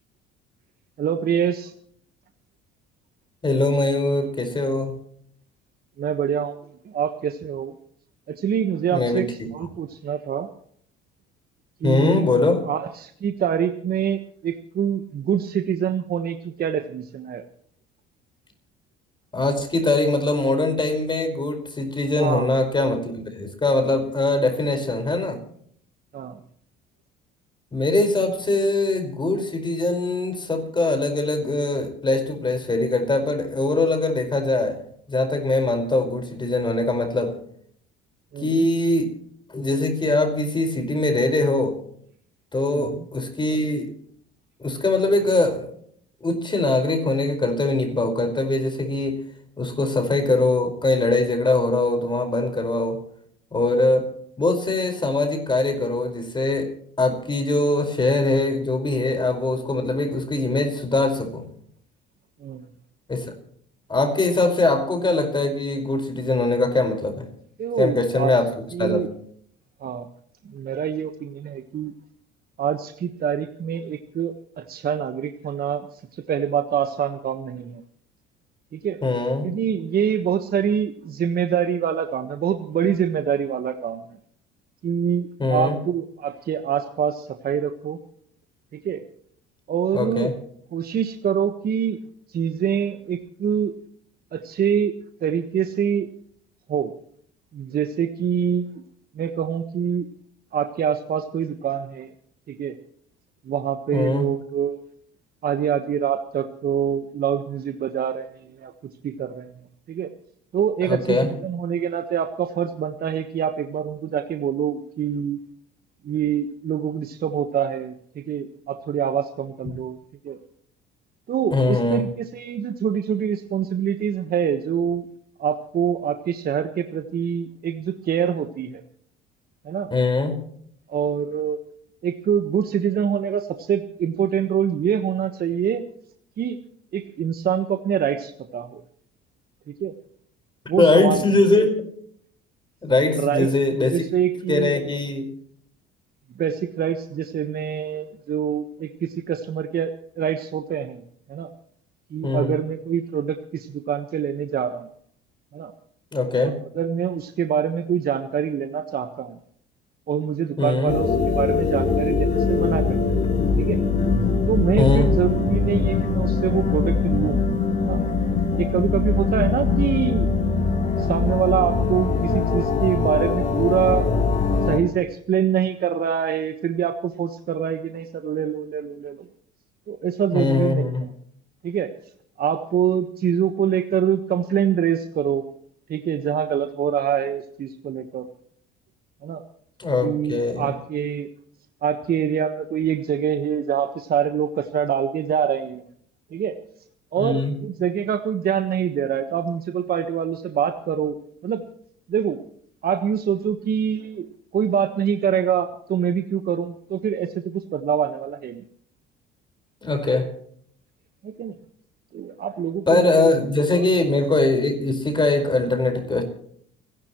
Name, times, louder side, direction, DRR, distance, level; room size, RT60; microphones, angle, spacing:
voice 1, 1.0-1.7 6.0-7.7 8.3-10.5 11.8-12.3 12.6-17.5 22.2-22.5 26.1-26.4 38.3-38.7 42.7-43.0 62.4-62.7 67.6-68.3 68.7-69.1 69.8-70.1 70.4-71.9 72.6-77.8 78.7-79.0 79.4-84.1 84.8-88.0 88.7-89.0 89.7-90.3 90.7-92.0 92.3-93.7 94.3-94.9 95.2-96.1 96.7-96.9 97.5-98.8 99.1-100.1 100.5-102.1 102.5-102.8 103.4-104.8 105.4-108.7 109.0-109.5 109.9-110.1 110.5-115.4 116.0-120.0 120.2-120.4 121.3-125.1 125.4-128.8 129.6-129.9 130.9-131.6 132.0-135.9 136.4-136.6 136.9-138.8 139.8-139.9 140.7-141.2 143.1-143.5 143.9-144.7 146.3-151.0 151.3-151.5 152.1-154.9 155.5-155.7 156.4-159.4 160.1-163.2 163.6-163.8 164.5-167.4 167.8-168.0 168.6-170.3 171.0-174.1 174.7-179.3 179.9-181.1 181.6-181.9 182.4-185.5 185.9-188.3 189.2-189.4 190.0-191.3 191.8-195.8 196.3-196.5 197.1-201.2 201.4-201.6 202.1-202.4 202.8-204.3 204.5-208.6 211.2-211.6 212.1-213.3 213.7-213.9, right 8 dB, 50° right, 8 dB, 1.3 m, -25 dB
voice 2, 3.4-4.9 8.9-9.5 11.8-12.7 19.3-25.4 27.7-34.8 35.1-37.4 38.4-39.2 39.5-41.8 42.5-43.9 44.6-45.7 46.2-49.2 49.6-53.0 53.5-61.4 63.1-63.3 63.9-67.3 67.8-68.4 68.8-69.1 79.0-79.5 85.4-85.8 89.9-90.3 103.9-104.2 110.8-111.3 121.5-122.0 129.9-130.4 140.8-141.8 142.8-144.0 144.5-145.3 152.2-152.5 156.1-156.5 160.6-160.9 164.8-165.1 180.3-181.0 189.8-190.7 197.1-197.5 209.8-210.3 212.9-216.2, left 2 dB, 20° left, 5 dB, 4.9 m, -22 dB
sound 1, 160.9-174.8, left 4 dB, 40° left, 3.3 m, -22 dB
29.5 x 11.5 x 3.1 m, 0.63 s
supercardioid pair, 80°, 21 cm